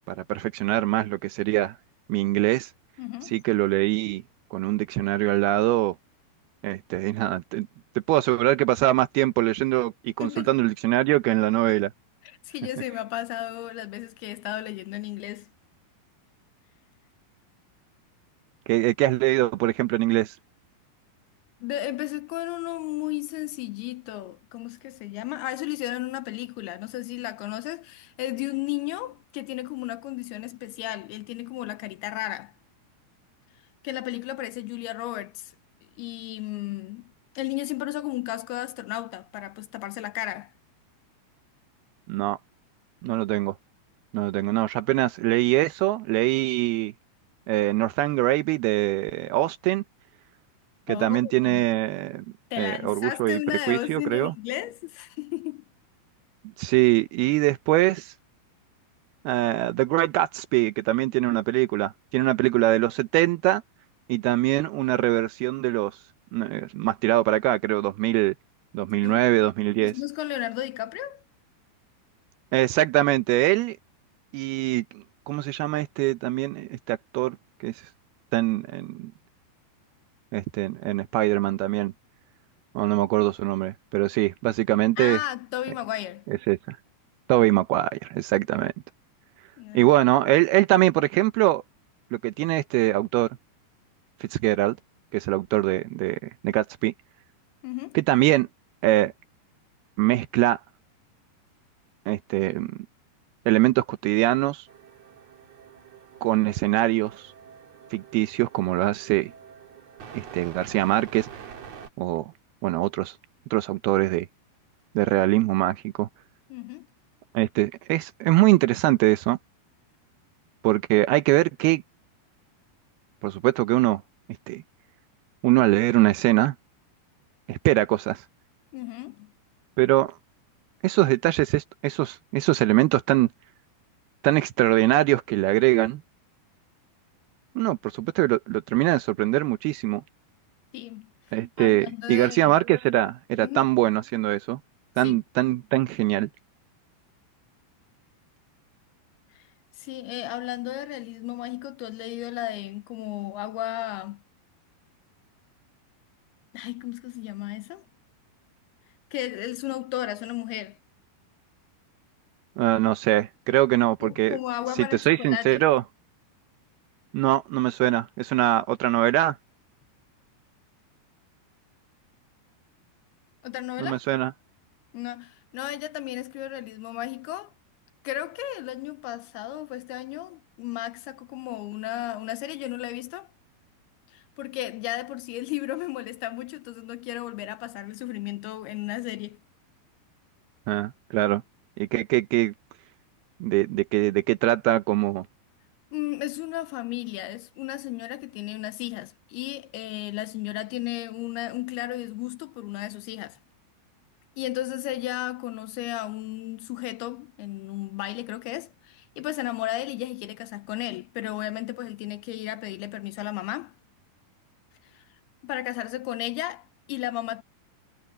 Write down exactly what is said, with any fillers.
para perfeccionar más lo que sería mi inglés, Ujú. sí que lo leí con un diccionario al lado. Este, y nada, te, te puedo asegurar que pasaba más tiempo leyendo y consultando el diccionario que en la novela. Sí, yo sé, me ha pasado las veces que he estado leyendo en inglés. ¿Qué, qué has leído, por ejemplo, en inglés? Ve- empecé con uno muy sencillito. ¿Cómo es que se llama? Ah, eso lo hicieron en una película. No sé si la conoces. Es de un niño que tiene como una condición especial. Él tiene como la carita rara. Que en la película aparece Julia Roberts. Y mm, el niño siempre usa como un casco de astronauta para pues taparse la cara. No, no lo tengo. No lo tengo. No, yo apenas leí eso, leí eh, Northanger Abbey de Austen, que también Oh, tiene ¿te eh, Orgullo lanzaste y una de Prejuicio, Austin en creo. inglés? Sí, y después eh, The Great Gatsby, que también tiene una película. Tiene una película de los setenta y también una reversión de los, eh, más tirado para acá, creo dos mil, ¿Y- dos mil nueve, ¿Eso no dos mil diez. es con Leonardo DiCaprio? Exactamente, él y ¿cómo se llama este también, este actor que es- está en, en, este, en, en Spider-Man también? Oh, no me acuerdo su nombre, pero sí, básicamente Ah, Tobey eh, Maguire. es esa. Tobey Maguire, exactamente. Y Ah, bueno, él, él también, por ejemplo, lo que tiene este autor, Fitzgerald, que es el autor de, de, de Gatsby, ujú. que también eh, mezcla este, elementos cotidianos con escenarios ficticios como lo hace este, García Márquez o bueno, otros, otros autores de, de realismo mágico. Ujú. Este, es, es muy interesante eso, porque hay que ver que, por supuesto que uno, este, uno al leer una escena espera cosas, Ujú. pero esos detalles, est- esos, esos elementos tan, tan extraordinarios que le agregan, uno por supuesto que lo, lo termina de sorprender muchísimo. Sí, Este, hablando y García de... Márquez era, era Ujú. tan bueno haciendo eso, tan, Sí, tan, tan genial. sí, eh, hablando de realismo mágico, tú has leído la de como agua... Ay, ¿cómo es que se llama esa? Que es una autora, es una mujer. Ah, no sé, creo que no, Co- porque Como agua, si mar te y soy chocolate. sincero, no, no me suena. ¿Es una otra novela? ¿Otra No novela? me suena. No, no, ella también escribe realismo mágico. Creo que el año pasado, fue este año, Max sacó como una, una serie, yo no la he visto, porque ya de por sí el libro me molesta mucho, entonces no quiero volver a pasar el sufrimiento en una serie. Ah, claro. ¿Y qué, qué, qué, de, de qué, de qué trata como... Mm, Es una familia, es una señora que tiene unas hijas y eh, la señora tiene una- un claro disgusto por una de sus hijas. Y entonces ella conoce a un sujeto en un baile, creo que es, y pues se enamora de él y ella se quiere casar con él, pero obviamente pues él tiene que ir a pedirle permiso a la mamá para casarse con ella y la mamá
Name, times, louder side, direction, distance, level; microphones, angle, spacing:
voice 1, 0.1-1.8 2.1-2.7 3.3-4.2 4.5-6.0 6.6-7.7 8.1-11.9 18.7-20.4 42.1-42.4 43.0-43.5 44.1-46.9 47.5-49.8 50.9-52.3 52.6-53.4 53.7-54.3 56.6-58.1 59.3-63.6 64.1-65.9 66.3-68.3 68.7-69.9 72.5-73.8 74.3-77.4 77.6-77.7 78.3-79.1 80.3-81.9 82.8-85.2 86.3-86.8 87.3-88.7 89.7-91.6 92.1-93.3 94.2-94.8 95.1-96.9 98.0-98.5 98.8-99.1 100.0-100.6 102.1-102.7 103.5-104.6 106.2-107.2 107.9-109.3 110.1-111.4 112.0-112.3 112.6-113.2 113.5-114.3 115.0-116.1 117.3-119.4 120.6-121.8 123.2-124.0 124.5-124.6 125.4-126.6 127.5-128.2 129.8-130.2 130.8-133.3 134.2-136.0 137.6-140.0 141.3-144.6 145.0-146.3 162.6-164.4 164.8-165.8 167.1-169.4 173.8-174.3 190.7-191.4 191.8-192.5 193.4-195.3, right 17 dB, 80° right, 2.5 m, -23 dB
voice 2, 3.0-3.3 10.2-10.5 11.7-11.8 12.3-15.5 21.6-32.5 33.8-35.5 36.0-40.5 50.9-51.6 52.5-55.6 69.0-69.2 69.8-71.2 85.0-86.2 89.6-89.9 97.6-98.0 116.5-116.9 128.7-129.3 140.7-141.1 141.6-142.5 143.4-143.7 145.0-145.2 149.4-149.5 149.8-154.2 156.5-157.9 159.1-160.8 164.0-165.6 173.4-174.0 174.9-177.5 178.0-183.3 184.1-189.4 195.9-203.4 204.4-213.7 214.9-215.0 215.4-217.4, left 16 dB, 80° left, 2.6 m, -34 dB
sound 1, 104.7-111.9, right 7 dB, 45° right, 2.6 m, -46 dB
omnidirectional pair, 4.8 m